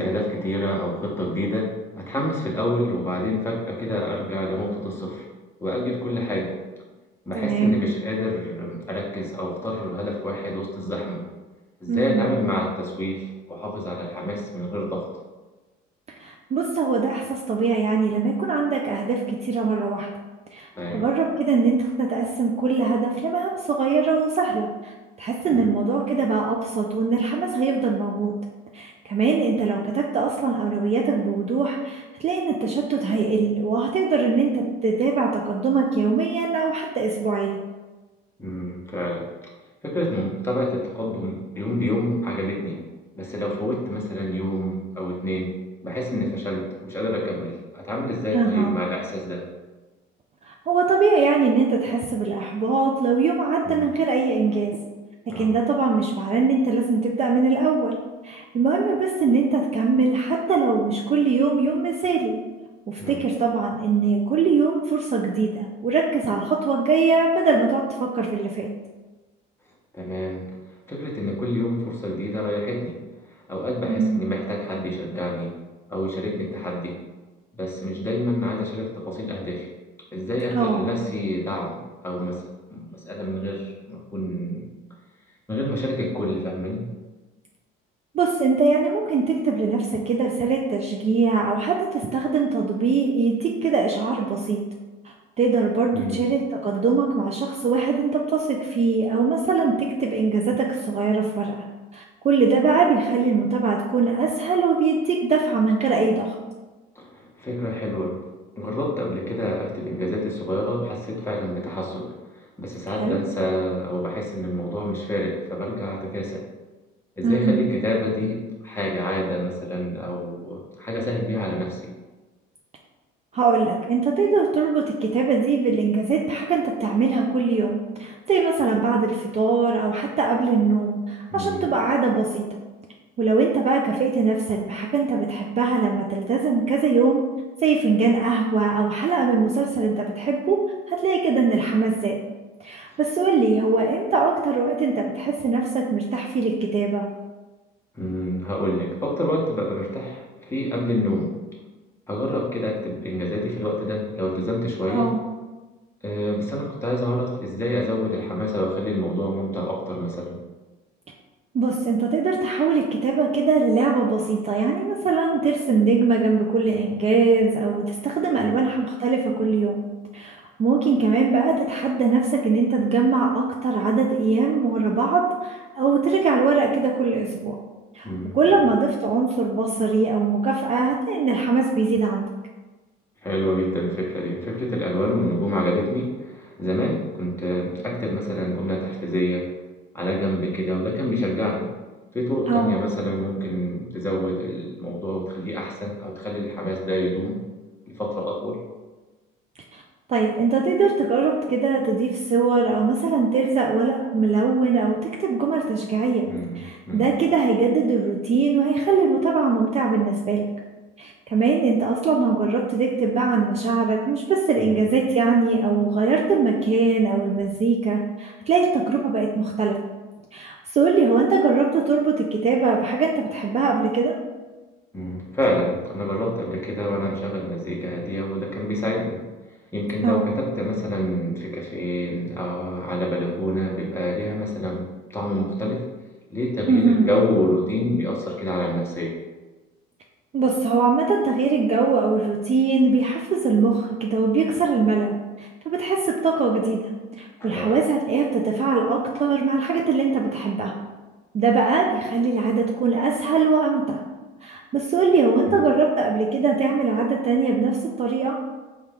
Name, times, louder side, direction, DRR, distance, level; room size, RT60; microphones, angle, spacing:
voice 1, 0.0-1.7 2.0-5.3 5.6-6.5 7.3-11.2 11.8-15.1 20.7-21.1 25.5-25.7 38.4-39.2 39.8-42.8 43.2-45.5 45.8-49.4 53.6-53.8 55.3-55.5 63.0-63.2 69.9-70.5 70.9-73.0 73.5-75.5 75.9-77.0 77.5-79.7 80.1-81.8 82.0-82.4 82.7-84.6 85.5-86.9 95.9-96.2 107.0-108.2 108.6-116.4 117.2-121.8 131.3-131.7 147.9-151.3 152.1-155.1 156.0-160.4 168.4-168.5 178.0-178.4 183.2-189.5 189.9-191.7 192.1-197.3 197.9-198.6 206.2-206.6 206.9-207.0 214.6-214.8 224.9-229.2 229.7-235.8 236.3-239.1 247.4-247.8 255.4-255.6, equal, 10° left, -3 dB, 0.9 m, -27 dB
voice 2, 7.3-7.8 11.9-12.3 16.2-20.1 20.5-24.9 25.2-28.4 28.7-37.6 48.3-48.7 50.5-54.8 55.4-58.0 58.2-62.4 62.9-68.7 73.9-74.2 80.5-80.9 88.1-94.6 95.4-101.5 101.9-106.3 113.0-113.2 117.2-117.6 123.3-132.5 133.2-137.2 137.6-140.6 140.9-142.2 142.6-147.1 154.9-155.2 161.5-169.8 170.1-177.5 177.9-182.3 192.5-192.7 199.7-199.8 200.1-206.3 206.6-210.5 211.0-219.8 220.3-224.2 230.0-230.3 236.7-237.1 240.3-246.9 247.2-250.7 251.3-254.0 254.4-258.4, right 4 dB, 30° right, 1 dB, 0.4 m, -22 dB
4.3 x 2.3 x 3.4 m, 1.2 s
cardioid pair, 110°, 21 cm